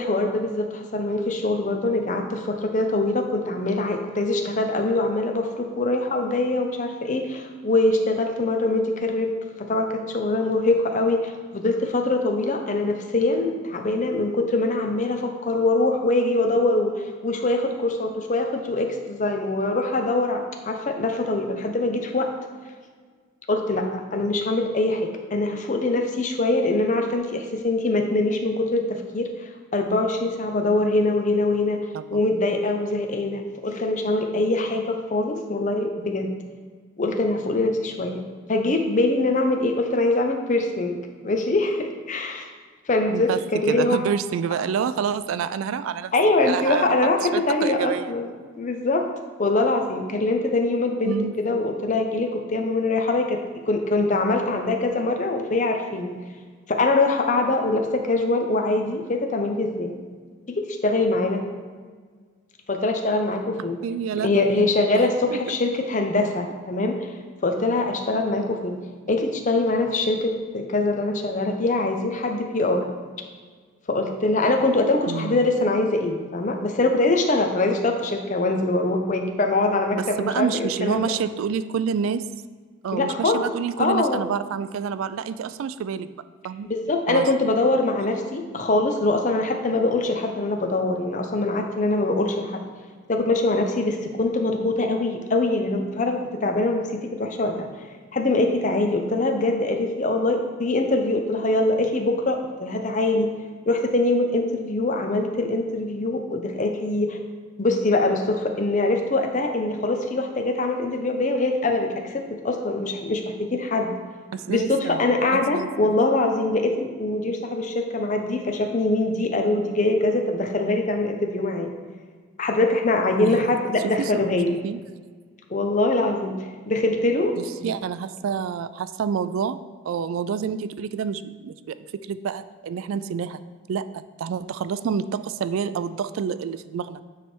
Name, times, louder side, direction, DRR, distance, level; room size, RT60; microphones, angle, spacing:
voice 1, 0.0-9.3 9.6-22.3 23.5-31.8 32.1-36.3 37.0-38.2 38.5-42.5 42.9-44.0 46.1-49.1 49.4-53.4 53.7-56.2 56.7-60.0 60.6-61.4 62.7-63.8 64.2-67.1 67.4-68.8 69.1-72.9 73.9-81.1 82.9-83.4 83.8-84.2 86.6-92.6 93.1-97.7 98.1-103.3 103.7-107.2 107.6-113.9 114.5-121.7 122.4-124.6 125.5-126.4 126.7-127.3 127.6-127.7, left 2 dB, 35° left, 4 dB, 0.6 m, -23 dB
voice 2, 31.9-32.3 43.1-43.4 43.7-46.1 46.5-48.1 51.0-51.3 63.8-64.7 65.3-65.6 75.1-75.4 80.0-82.3 82.8-86.1 86.4-86.7 87.1-87.3 114.3-115.1 115.3-116.0 123.2-123.5 123.8-124.8 127.4-133.4 133.7-137.0, right 7 dB, 75° right, 15 dB, 0.3 m, -28 dB
9.2 x 3.3 x 4.4 m, 1.5 s
head